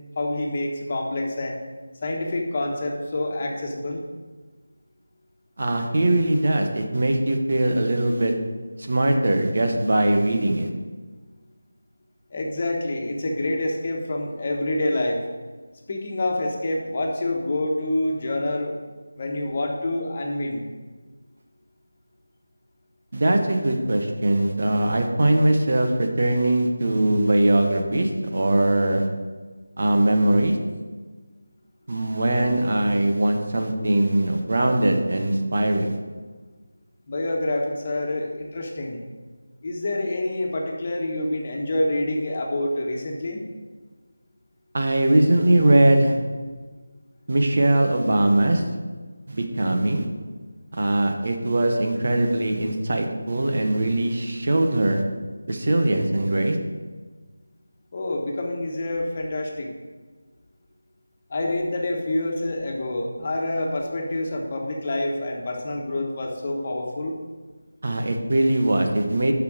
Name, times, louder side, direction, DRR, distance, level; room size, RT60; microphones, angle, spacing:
voice 1, 0.1-1.6 2.0-4.0 12.3-15.2 15.9-18.7 19.2-20.7 37.1-39.0 39.6-43.4 57.9-59.7 61.3-67.1, left 1 dB, 35° left, 0 dB, 1.4 m, -27 dB
voice 2, 5.6-8.3 8.8-10.7 23.1-29.1 29.8-30.6 31.9-36.0 44.7-46.2 47.3-48.6 49.3-50.1 50.7-55.0 55.5-56.6 67.8-69.3, right 1 dB, 55° right, 4 dB, 1.2 m, -21 dB
7.3 x 6.1 x 6.4 m, 1.4 s
figure-of-eight pair, 170°, 0 cm